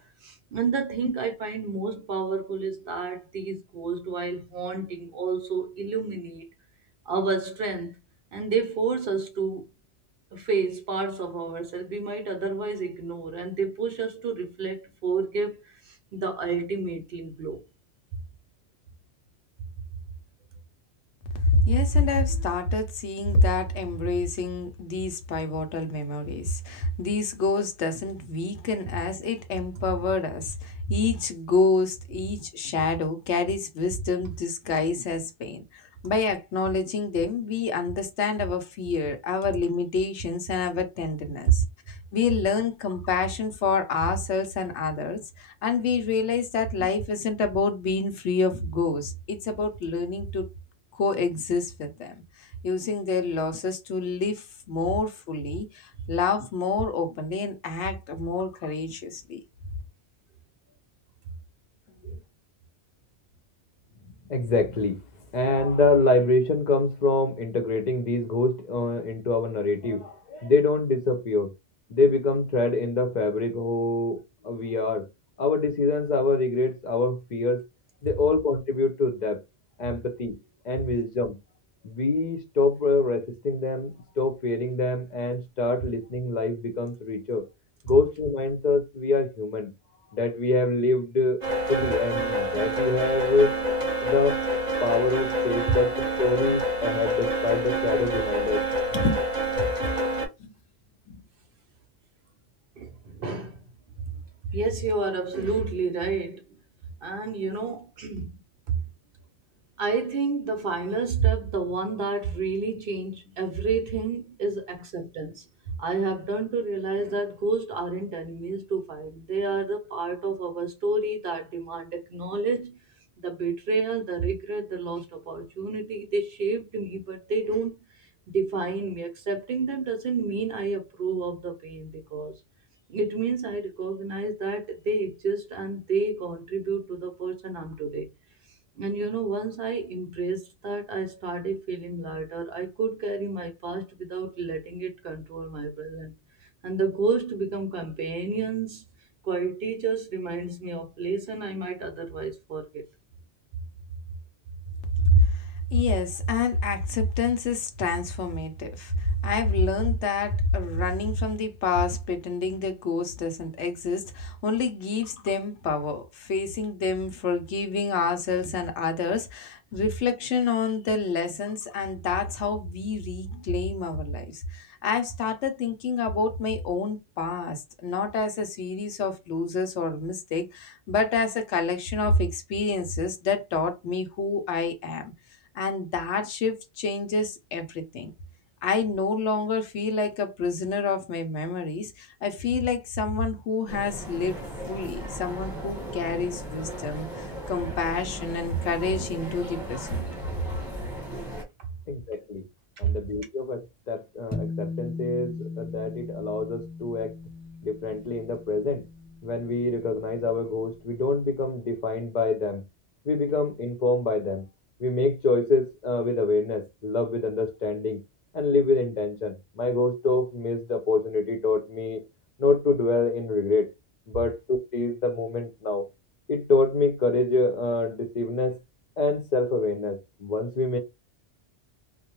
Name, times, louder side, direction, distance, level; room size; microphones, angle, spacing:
voice 1, 0.2-6.5 7.1-8.0 8.3-9.7 10.3-17.6 102.8-103.7 104.0-104.1 104.5-106.6 107.0-108.4 108.7-108.8 109.8-122.8 123.2-127.7 128.3-132.3 132.9-138.1 138.8-146.1 146.6-148.8 149.2-152.9 202.8-202.9, right 4 dB, 60° right, 0.7 m, -30 dB
voice 2, 21.4-35.6 36.0-50.5 50.9-59.4 155.0-155.5 155.7-185.1 185.5-188.1 188.6-200.1, left 3 dB, 85° left, 1.0 m, -27 dB
voice 3, 64.2-65.0 65.3-71.5 71.9-75.1 75.4-77.6 78.0-79.4 79.8-80.4 80.6-81.4 81.8-87.4 87.8-89.7 90.1-91.4 91.7-93.5 94.0-94.4 94.8-98.6 98.9-99.2 99.6-99.9 100.4-100.5 101.1-101.2 201.9-202.4 202.8-207.1 207.6-208.8 209.2-212.6 213.0-214.4 214.8-218.0 218.3-222.0 222.4-223.7 224.1-225.9 226.3-228.6 229.0-230.8, left 3 dB, 50° left, 0.7 m, -25 dB
sound 1, 91.4-100.3, equal, 30° right, 0.8 m, -27 dB
sound 2, 193.7-201.4, right 1 dB, ahead, 1.1 m, -37 dB
sound 3, 204.3-210.9, left 4 dB, 15° left, 0.3 m, -38 dB
2.5 x 2.1 x 2.9 m
omnidirectional pair, 1.1 m